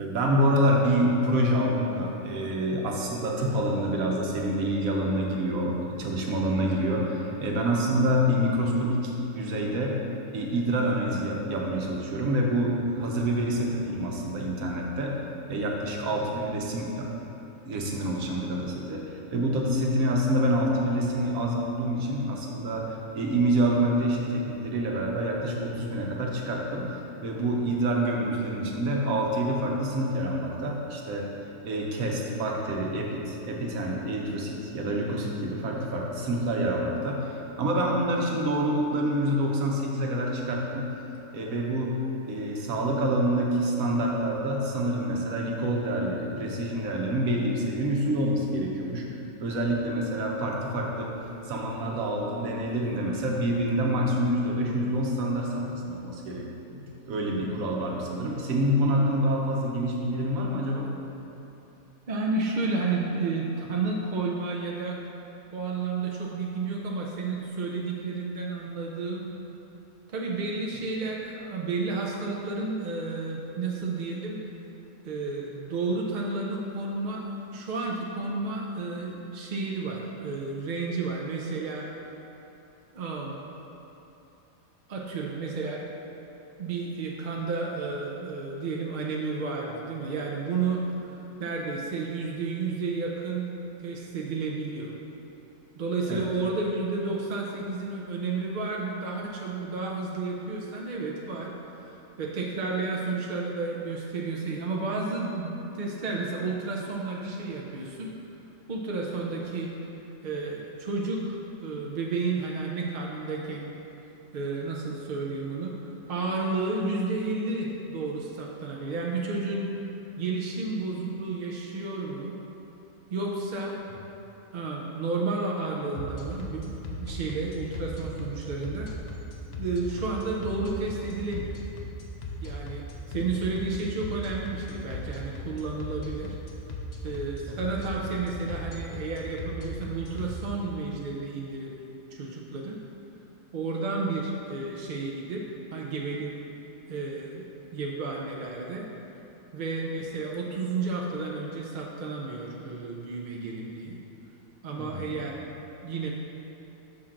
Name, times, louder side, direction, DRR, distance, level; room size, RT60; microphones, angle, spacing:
voice 1, 0.0-10.1 10.3-15.2 15.5-17.1 17.6-31.3 31.6-40.9 41.3-42.0 42.3-49.0 49.4-51.1 51.4-56.5 56.7-60.9 96.1-96.3 137.5-137.6 154.8-155.2, right 1 dB, 85° right, -1 dB, 1.3 m, -27 dB
voice 2, 62.1-65.0 65.5-69.3 70.1-74.4 75.0-81.9 82.9-83.4 84.9-85.8 86.6-95.0 95.7-101.5 101.8-108.1 108.7-109.7 110.2-113.7 114.3-119.7 120.2-122.4 123.1-123.8 124.5-128.9 129.6-131.6 132.4-136.4 137.0-141.7 142.1-142.8 143.5-145.5 145.7-146.3 146.9-147.4 147.7-148.9 149.5-154.0 154.6-155.4 155.8-156.1, right 3 dB, 55° right, -1 dB, 0.5 m, -31 dB
sound 1, 126.0-140.3, left 4 dB, 55° left, 0.8 m, -37 dB
6.3 x 5.9 x 3.7 m, 3.0 s
omnidirectional pair, 1.4 m